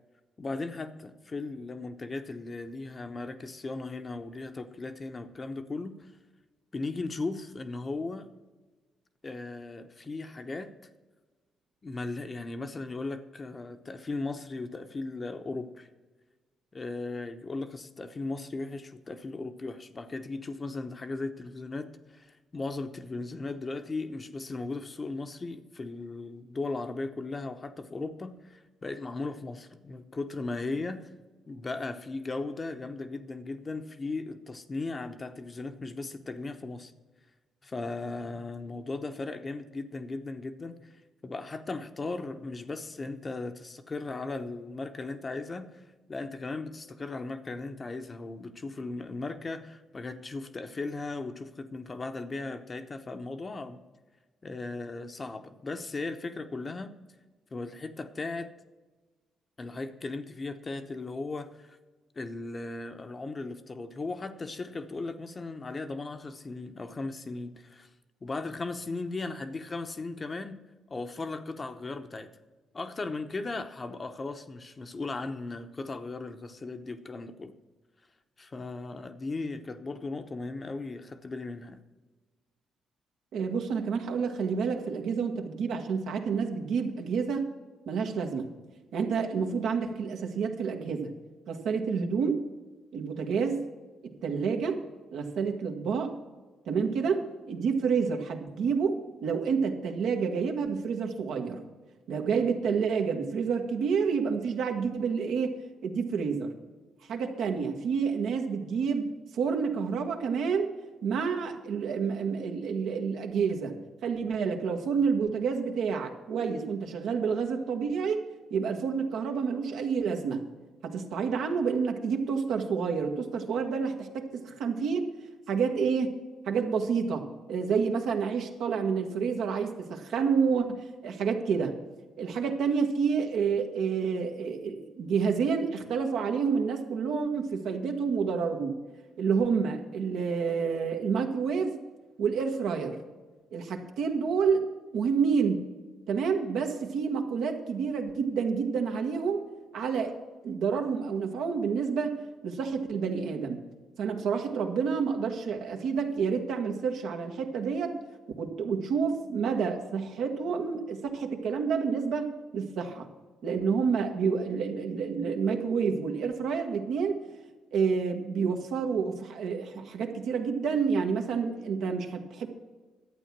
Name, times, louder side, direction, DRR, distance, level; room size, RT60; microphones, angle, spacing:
voice 1, 0.4-6.1 6.7-8.3 9.2-10.7 11.8-15.9 16.7-31.1 31.5-36.9 37.6-40.9 41.2-53.8 54.4-56.9 57.5-58.5 59.6-61.8 62.1-67.9 68.2-70.6 70.9-72.3 72.7-77.5 78.4-81.8, left 3 dB, 30° left, 8 dB, 0.9 m, -37 dB
voice 2, 83.3-87.5 87.9-88.5 88.9-91.1 91.5-92.4 92.9-93.7 94.2-94.8 95.1-96.1 96.7-101.6 102.1-106.5 107.1-110.7 111.0-113.7 114.0-118.2 118.5-120.5 120.8-125.1 125.5-126.2 126.5-131.7 132.2-138.8 139.2-141.8 142.2-143.0 143.5-144.7 144.9-145.6 146.1-149.4 149.7-150.2 150.4-152.2 152.4-153.6 154.0-157.9 158.4-162.3 162.5-163.1 163.4-167.2 167.7-172.5, right 5 dB, 80° right, 3 dB, 1.5 m, -29 dB
11.5 x 8.4 x 6.0 m, 1.3 s
cardioid pair, 90°, 0 cm